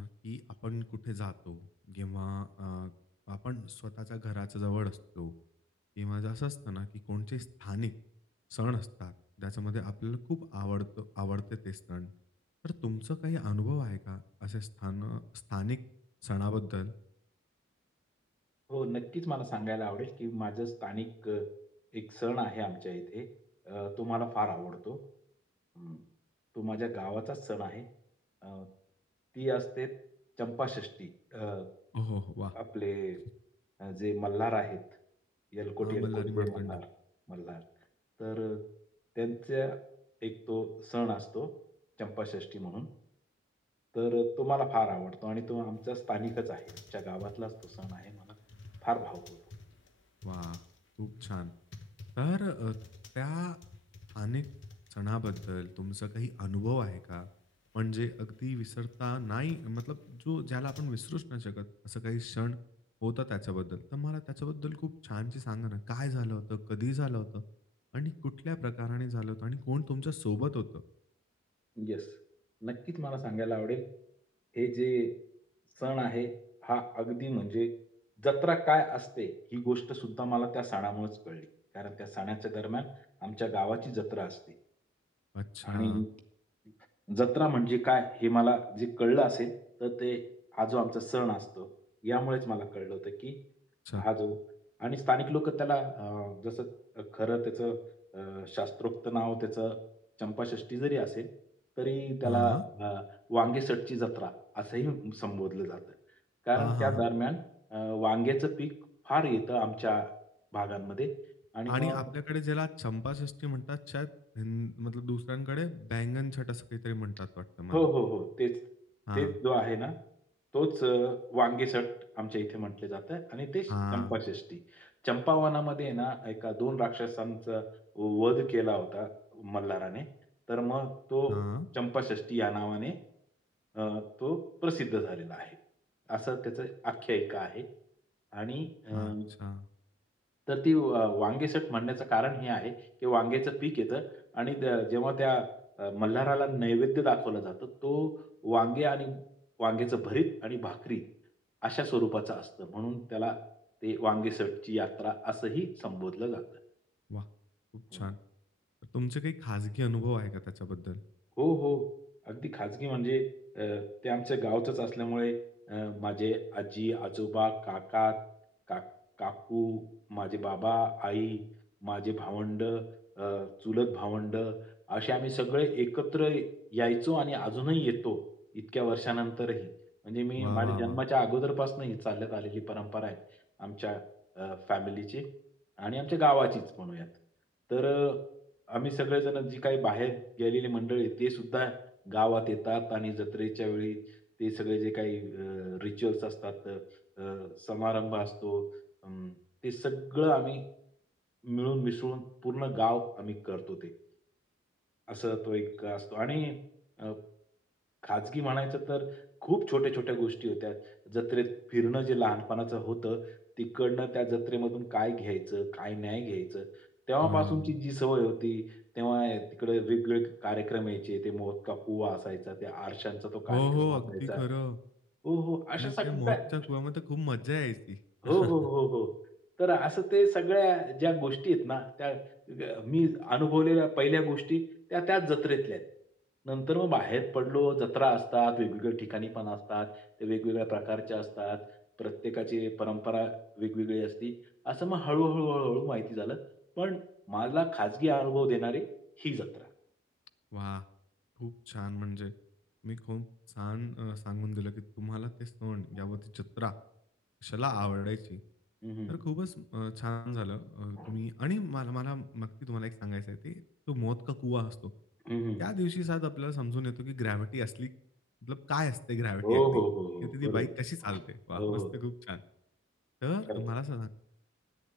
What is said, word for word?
की आपण कुठे जातो किंवा अ, आपण स्वतःच्या घराच्या जवळ असतो किंवा असं असतं ना, की कोणते स्थानिक सण असतात, ज्याच्यामध्ये आपल्याला खूप आवडतं आवडते ते सण. तर तुमचं काही अनुभव आहे का असे स्थान स्थानिक सणाबद्दल? हो, नक्कीच मला सांगायला आवडेल, की माझं स्थानिक अ, एक सण आहे आमच्या इथे. अ, तो मला फार आवडतो. अं, तो माझ्या गावाचाच सण आहे. अ, ती असते चंपाषष्ठी. अ, हो, हो, हो. वाह! आपले अ, जे मल्हार आहेत, येळकोट, हां, येळकोट मल्हारी जय मार्तंड. मल्हार, मल्हार. तर अ, त्यांचा एक तो सण असतो चंपाषष्ठी म्हणून. तर अ, तो मला फार आवडतो आणि तो आमचा स्थानिकच आहे. आमच्या गावातलाच तो सण आहे. मला फार भावतो तो. वाह! खूप छान. तर अ, त्या स्थानिक सणाबद्दल तुमचा काही अनुभव आहे का? म्हणजे अगदी विसरता नाही मतलब जो ज्याला आपण विसरूच नाही शकत, असं काही क्षण होता त्याच्याबद्दल. तर मला त्याच्याबद्दल खूप छानशी सांगा ना, काय झालं होतं? कधी झालं होतं? आणि कुठल्या प्रकाराने झालं होतं? आणि कोण तुमच्या सोबत होतं? येस. नक्कीच मला सांगायला आवडेल. हे जे सण आहे, हा अगदी म्हणजे जत्रा काय असते, ही गोष्ट सुद्धा मला त्या सणामुळेच कळली. कारण त्या सणाच्या दरम्यान आमच्या गावाची जत्रा असते. अच्छा. आणि जत्रा म्हणजे काय, हे मला जे कळलं असेल, तर ते हा जो आमचा सण असतो, यामुळेच मला कळलं होतं, की अच्छा. हा जो आणि स्थानिक लोकं त्याला अ, जसं खरं त्याचं अ, शास्त्रोक्त नाव त्याचं चंपाषष्ठी जरी असेल, तरी त्याला हां. अ, वांगेसटची जत्रा असंही संबोधलं जातं. कारण हां, त्या हां. दरम्यान अ, वांग्याचं पीक फार येतं आमच्या भागांमध्ये आणि आणि मग आपल्याकडे ज्याला चंपाषष्ठी म्हणतात, शायद हिंद मतलब दुसऱ्यांकडे बैंगन छट असं काहीतरी म्हणतात वाटतं हो, मला. हो, हो. तेच. तेच हां. जो आहे ना, तोच अ, वांगेसट आमच्या इथे म्हटलं जातं आणि तेच हां. चंपाषष्ठी. चंपावनामध्ये आहे ना, एका दोन राक्षसांचा वध केला होता मल्हाराने. तर मग तो हां. चंपाषष्ठी या नावाने अ, तो प्रसिद्ध झालेला आहे. असं त्याचं आख्यायिका आहे आणि अ अच्छा. तर ती अ, वांगेसट म्हणण्याचं कारण हे आहे, की वांग्याचं पीक येतं आणि द जेव्हा त्या अ, मल्हाराला नैवेद्य दाखवलं जातं, तो वांगे आणि वांग्याचं भरीत आणि भाकरी अशा स्वरूपाचं असतं. म्हणून त्याला ते वांगेसटची यात्रा असंही संबोधलं जातं. वाह! खूप हं. छान. तर तुमचे काही खाजगी अनुभव आहे का त्याच्याबद्दल? हो, हो. अगदी खाजगी म्हणजे अ, ते आमच्या गावचंच असल्यामुळे अ, माझे आजी, आजोबा, काका, का काकू, माझे बाबा, आई, माझे भावंड, अ, चुलत भावंड असे आम्ही सगळे एकत्र यायचो आणि अजूनही येतो इतक्या वर्षानंतरही. म्हणजे मी वाह, माझ्या वाह, वाह! जन्माच्या अगोदरपासून ही चालत आलेली परंपरा आहे आमच्या अ, फॅमिलीची आणि आमच्या गावाचीच म्हणूयात. तर अ, आम्ही सगळेजण जी काही बाहेर गेलेली मंडळी ते सुद्धा गावात येतात आणि जत्रेच्या वेळी ते सगळे जे काही अ, रिच्युअल्स असतात, अ, समारंभ असतो, अं, ते सगळं आम्ही मिळून मिसळून पूर्ण गाव आम्ही करतो ते. असं तो एक असतो आणि अ, खाजगी म्हणायचं तर खूप छोट्या-छोट्या गोष्टी होत्या. जत्रेत फिरणं जे लहानपणाचं होतं, तिकडनं त्या जत्रेमधून काय घ्यायचं, काय नाही घ्यायचं, तेव्हापासूनची हां. जी सवय होती, तेव्हा तिकडे वेगवेगळे कार्यक्रम यायचे. ते मोदका कुवा असायचा, त्या आरशांचा तो हो, हो. कार्यक्रम अगदी असायचा. खरं. हो, हो. अशा आणि ते सगळ्या मौतच्या कुवामध्ये खूप मज्जा यायची. हो, हो, हो, हो. तर असं ते सगळ्या ज्या गोष्टी आहेत ना, त्या अ, मी अनुभवलेल्या पहिल्या गोष्टी त्या त्याच जत्रेतल्या आहेत. नंतर मग बाहेर पडलो, जत्रा असतात, वेगवेगळ्या ठिकाणी पण असतात. ते वेगवेगळ्या प्रकारच्या असतात. प्रत्येकाची परंपरा वेगवेगळी असते. असं मग हळू-हळू, हळू माहिती झालं. पण मला खाजगी अनुभव देणारी ही जत्रा. वाह! खूप छान. म्हणजे तुम्ही खूप छान अ, सांगून दिलं, की तुम्हाला ते सण यावं ती जत्रा कशाला आवडायची. हं, हं. तर खूपच अ, छान झालं. अ, तुम्ही आणि मला मला नक्की तुम्हाला एक सांगायचं आहे, ते तो मौत का कुआ असतो. हं, हं. त्या दिवशी शायद आपल्याला समजून येतो, की ग्रॅव्हिटी असली मतलब काय असते हो, ग्रॅव्हिटी अगदी? हो, हो, की हो. ती बाईक बरोबर. कशी चालते? वाह! हो, हो. मस्त खूप छान. तर खरंच. मला सांगा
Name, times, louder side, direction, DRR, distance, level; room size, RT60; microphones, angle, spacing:
voice 1, 0.0-2.9 3.3-5.3 6.0-7.9 8.5-12.1 12.6-15.2 15.5-15.8 16.2-16.9 31.9-32.5 35.8-36.8 50.2-50.6 51.0-51.5 52.2-52.7 53.1-53.6 54.1-54.5 55.0-57.3 57.7-62.6 63.0-67.4 67.9-70.7 85.3-86.0 93.9-94.0 102.2-102.6 106.6-107.0 111.7-117.8 119.1-119.3 123.7-124.2 131.3-131.7 138.9-139.7 157.1-157.2 157.7-158.2 158.9-161.0 180.4-181.0 217.2-217.7 223.5-224.8 225.8-228.0 228.2-228.5 250.5-250.8 251.4-252.3 252.8-253.3 253.6-256.7 257.4-258.4 259.1-263.6 263.9-264.9 265.6-267.9 268.4-269.8 270.2-272.4 273.2-274.1, left 3 dB, 90° left, 15 dB, 0.7 m, -35 dB
voice 2, 18.7-21.5 21.9-23.3 23.7-25.0 25.8-26.0 26.6-27.8 28.4-28.7 29.4-29.9 30.4-31.7 32.5-33.2 33.8-34.8 35.5-36.8 37.3-37.6 38.2-38.6 39.2-39.8 40.2-41.5 42.0-42.9 43.9-46.6 46.9-47.5 47.8-48.1 48.8-49.2 71.8-72.0 72.6-73.8 74.6-75.1 75.8-76.3 76.6-77.7 78.2-81.4 81.7-82.9 83.2-84.4 85.6-86.1 87.1-89.5 89.8-90.2 90.5-91.7 92.0-93.4 93.9-94.3 94.8-96.5 97.0-97.8 98.1-99.8 100.2-101.3 101.8-102.5 102.8-103.0 103.3-105.8 106.5-107.4 107.7-108.7 109.1-110.1 110.5-111.1 111.5-112.0 117.7-118.5 119.1-120.0 120.5-121.9 122.2-127.6 128.0-130.1 130.5-131.3 131.7-132.9 133.7-135.5 136.1-137.6 138.3-139.2 140.5-142.7 143.0-144.0 144.3-145.5 145.8-148.1 148.4-149.2 149.6-151.0 151.6-153.4 153.8-156.4 157.9-158.0 161.4-161.8 162.3-163.2 163.5-165.3 165.7-168.2 168.7-168.8 169.2-169.8 170.1-171.4 171.8-172.8 173.2-174.6 174.9-176.4 176.7-178.2 178.7-179.7 180.0-183.1 183.6-184.0 184.4-185.3 185.8-187.1 187.7-188.2 188.7-191.7 192.1-194.0 194.4-196.8 197.2-198.6 199.0-199.3 199.6-200.6 201.4-203.9 205.1-206.6 207.0-207.2 208.0-209.1 209.4-210.7 211.1-213.2 213.6-216.7 217.1-218.6 219.0-223.6 224.3-224.4 225.2-226.4 228.2-229.1 229.6-232.2 232.5-234.6 234.9-235.8 236.5-239.9 240.2-241.6 242.0-244.3 244.6-246.4 246.8-247.0 247.3-248.8 249.2-249.5 258.8-259.2 261.0-261.1 265.3-265.6 269.4-270.7 271.5-271.9 273.5-273.6, right 1 dB, 5° left, 6 dB, 1.0 m, -31 dB
sound 1, 46.3-56.1 56.3-56.4 56.6-57.2 57.6-61.0, left 2 dB, 65° left, 1.2 m, -52 dB
10.0 x 8.4 x 7.6 m, 0.70 s
head